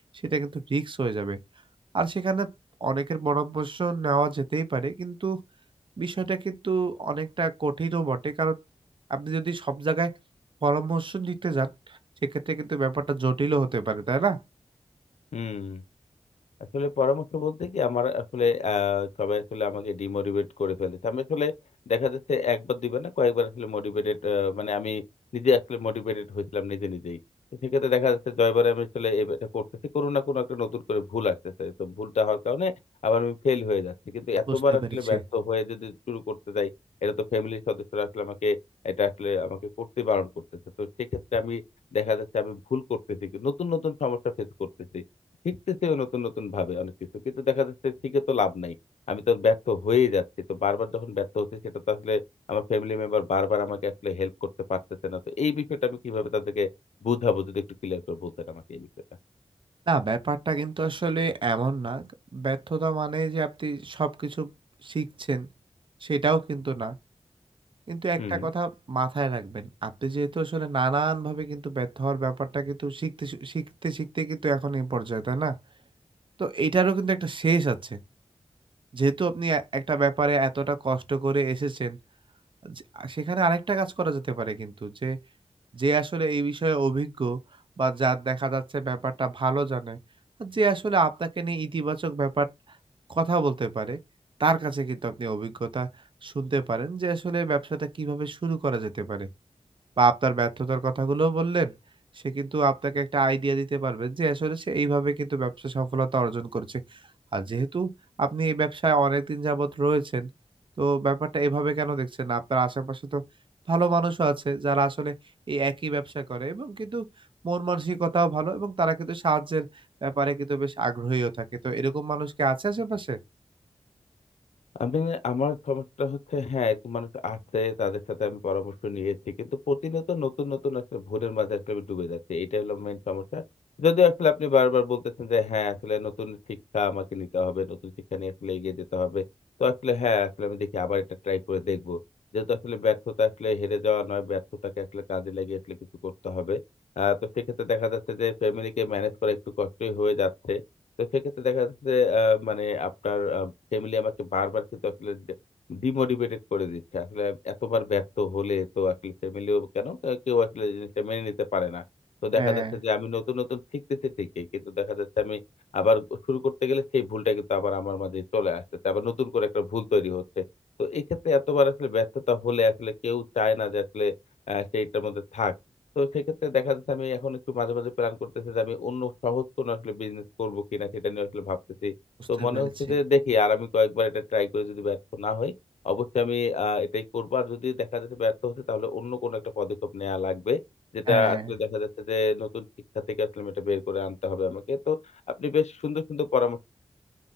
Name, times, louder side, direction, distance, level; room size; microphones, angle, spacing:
voice 1, 0.2-1.4 1.9-2.5 2.8-5.4 6.0-8.6 9.1-10.2 10.6-14.4 34.5-34.8 35.1-35.2 59.9-64.5 64.8-65.5 66.0-67.0 67.9-75.6 76.4-78.0 78.9-82.0 82.6-85.2 85.7-87.4 87.8-90.0 90.4-92.5 93.1-94.0 94.4-95.9 96.2-99.3 100.0-101.7 102.1-107.0 107.3-110.3 110.8-113.2 113.7-115.1 115.5-117.1 117.4-119.7 120.0-123.2 162.3-162.8 182.4-182.7 191.1-191.5, right 4 dB, 50° right, 0.5 m, -27 dB
voice 2, 15.3-15.8 16.7-21.5 21.9-25.0 25.3-27.2 27.6-29.7 29.9-32.7 33.0-36.7 37.0-38.6 38.8-40.3 40.8-41.6 41.9-44.7 44.9-45.0 45.4-46.9 47.2-48.7 49.1-50.2 50.5-52.2 52.5-56.7 57.0-58.9 68.2-68.5 124.7-133.4 133.8-136.4 136.7-137.8 138.1-139.2 139.6-142.0 142.3-145.8 146.0-146.6 147.0-150.6 151.0-155.3 155.7-161.8 162.2-163.6 163.9-165.4 165.7-170.4 170.8-174.1 174.5-175.5 176.0-181.9 182.3-185.5 185.8-190.6 190.9-192.7 193.0-195.0 195.4-196.6, left 5 dB, 90° left, 0.5 m, -27 dB
3.8 x 2.5 x 3.5 m
wide cardioid pair, 90°, 11 cm